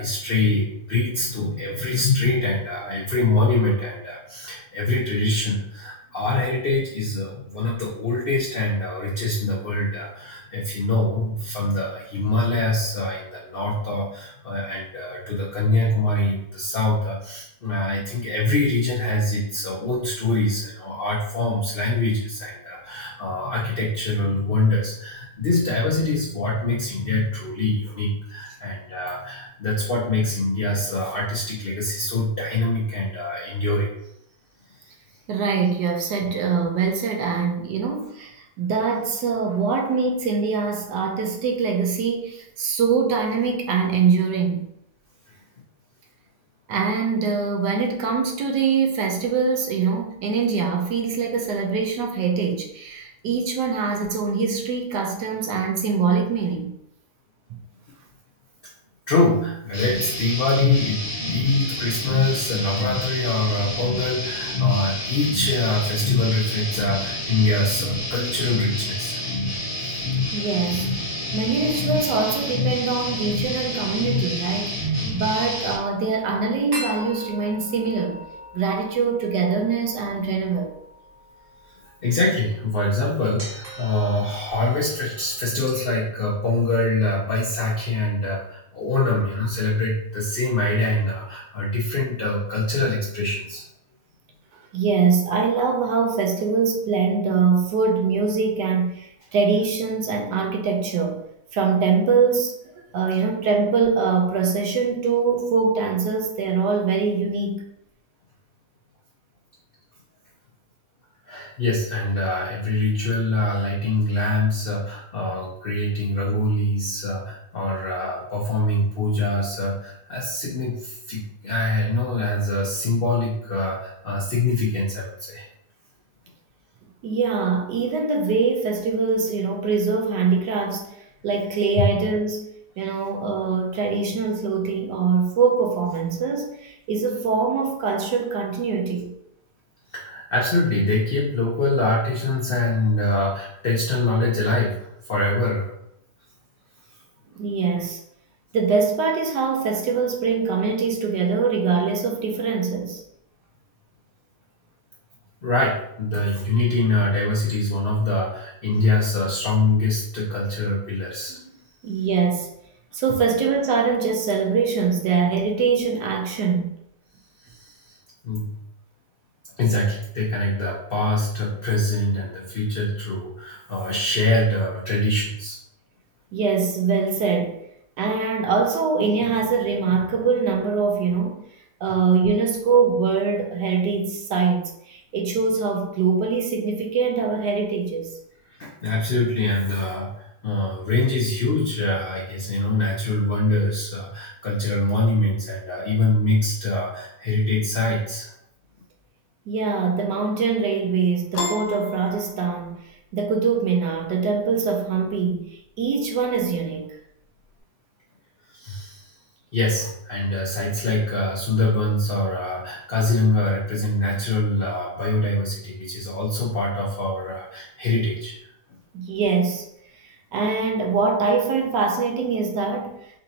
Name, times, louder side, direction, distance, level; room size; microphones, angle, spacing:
voice 1, 0.0-33.9 34.8-34.9 59.1-69.2 69.8-69.9 81.8-93.6 111.3-125.4 131.8-131.9 139.9-145.7 155.4-161.4 167.4-168.0 168.2-168.5 169.6-175.6 181.9-182.0 188.6-198.3 208.5-209.1 209.5-218.4, left 2 dB, 75° left, 0.5 m, -24 dB
voice 2, 35.3-44.7 46.7-56.7 70.3-70.9 71.3-78.2 78.5-80.7 88.8-88.9 94.7-101.2 101.5-107.7 127.0-131.0 131.2-132.5 132.8-139.1 147.4-148.0 148.5-153.0 161.3-161.5 161.8-162.5 162.9-166.7 176.3-177.6 178.0-181.4 181.8-188.1 199.5-202.8 203.1-205.5 205.8-206.9 218.9-219.6 220.3-223.0, right 5 dB, 85° right, 1.3 m, -23 dB
sound 1, 59.7-75.8, left 3 dB, 20° left, 0.4 m, -27 dB
mixed bowls all, 70.4-85.4, equal, 50° right, 1.3 m, -42 dB
Piano, 201.3-202.9, left 4 dB, 90° left, 1.2 m, -30 dB
3.9 x 2.6 x 2.7 m
omnidirectional pair, 1.8 m